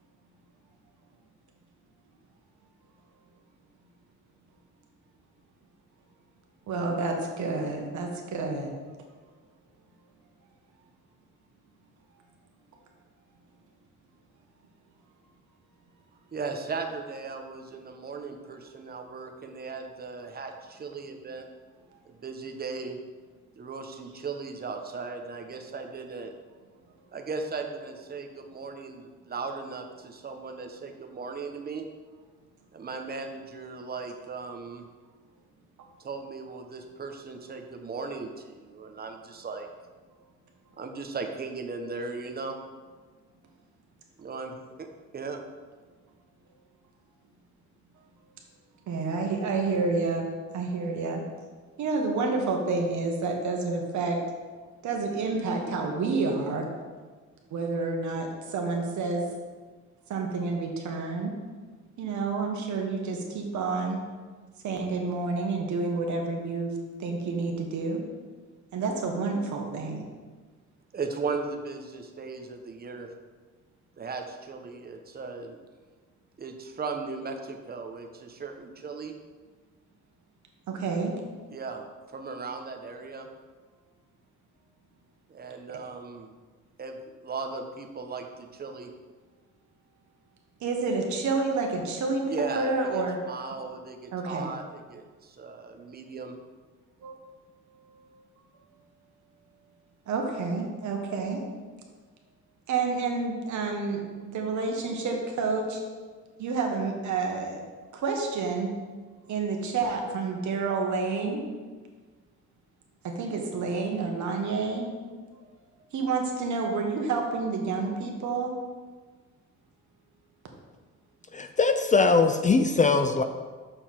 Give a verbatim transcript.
Well, that's good. That's good. Yeah, Saturday I was in the morning personnel work, and they had the Hatch Chili event. A busy day, they're roasting chilies outside, and I guess I didn't. I guess I didn't say good morning loud enough to someone that said good morning to me, and my manager like um, told me, well, this person said good morning to you, and I'm just like, I'm just like hanging in there, you know. You know, I'm, yeah. Yeah, I, I hear you. I hear you. You know, the wonderful thing is that doesn't affect, doesn't impact how we are, whether or not someone says something in return. You know, I'm sure you just keep on saying good morning and doing whatever you think you need to do. And that's a wonderful thing. It's one of the busiest days of the year. The Hatch Chili. It's uh, it's from New Mexico. It's a certain chili. Okay. Yeah, from around that area. And um, a lot of people like the chili. Is it a chili, like a chili pepper? Yeah, it or? Gets mild, it gets okay. hot, it gets uh, medium. Okay, okay. And, and um, the relationship coach, you have a, a question in the chat from Daryl Lane. I think it's Lane or Lanye. He wants to know, were you helping the young people? That sounds, he sounds like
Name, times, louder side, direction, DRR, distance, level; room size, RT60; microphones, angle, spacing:
voice 1, 6.7-8.7 48.9-50.2 50.5-51.2 51.8-54.2 54.8-56.7 57.5-59.2 60.1-61.3 62.0-64.0 64.6-66.7 67.0-68.0 68.7-70.0 80.7-81.1 90.6-92.3 92.6-93.2 94.1-94.5 97.0-97.1 100.0-101.4 102.7-105.8 106.4-107.6 107.9-108.7 109.3-111.4 113.0-114.9 115.4-115.5 115.9-118.5, right 4 dB, 70° right, 1 dB, 1.4 m, -29 dB
voice 2, 16.3-21.5 22.2-23.0 23.6-26.3 27.1-31.8 32.7-34.9 36.0-39.7 40.8-42.6 44.2-44.9 45.1-45.4 70.9-73.1 74.0-75.6 76.4-79.1 81.5-83.3 85.3-86.3 86.8-88.9 92.3-96.4, right 4 dB, 30° right, 4 dB, 0.9 m, -37 dB
voice 3, 121.3-123.2, left 4 dB, 25° left, 8 dB, 0.4 m, -21 dB
6.7 x 5.7 x 4.3 m, 1.4 s
cardioid pair, 90°, 30 cm